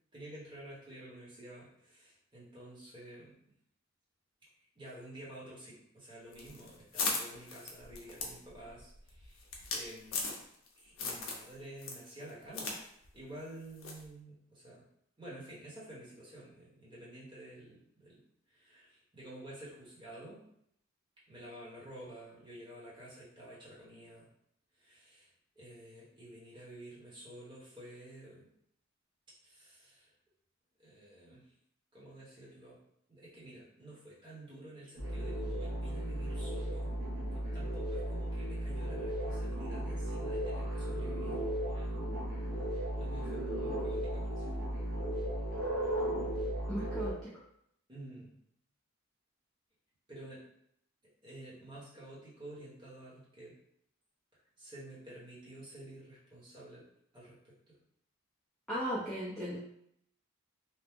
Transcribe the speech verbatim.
Tenía que entrar a estudiar a la universidad, entonces ya de un día para otro sí, o sea, lo mismo, estaba en mi casa, vivía con mis papás, eh, mi madre me hacía la cama, igual, o sea, bueno, en fin, esa fue mi situación, independiente del, del, de cómo puede ser juzgado, me lavaban la ropa, yo llegaba a la casa y estaba hecha la comida, eh, y venir a vivirme solo fue, eh, ¿cómo decirlo? Es que mira, no fue tan duro en el sentido de como vine a vivir solo, tampoco es como que me cayó la responsabilidad de encima de tener que sobrevivir. Lo mío fue un poco más caótico. Más caótico. Mm, pero eh, más caótico orientado al que se me permitió ser irresponsable al respecto. Ah, ok, entiendo.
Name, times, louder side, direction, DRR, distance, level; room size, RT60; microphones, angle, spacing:
voice 1, 0.1-3.4 4.8-9.5 9.7-10.4 10.8-12.7 13.1-14.8 15.2-18.2 18.5-20.4 21.3-24.3 24.8-25.3 25.6-28.5 29.4-30.1 30.8-31.4 31.9-32.8 33.1-36.9 37.5-42.1 42.5-42.7 43.0-44.6 47.9-48.3 50.1-50.4 51.2-53.6 54.6-56.8 57.1-57.8, right 1 dB, 20° right, -7 dB, 1.0 m, -50 dB
sound 1, 6.3-10.7 11.0-11.5 11.8-12.8 13.0-13.1 13.8-14.1, left 3 dB, 65° left, 0.6 m, -37 dB
sound 2, 35.0-47.1, right 1 dB, 60° right, 0.8 m, -35 dB
voice 2, 46.7-47.3 58.7-59.6, equal, ahead, -11 dB, 0.5 m, -36 dB
2.9 x 2.0 x 3.4 m, 0.72 s
head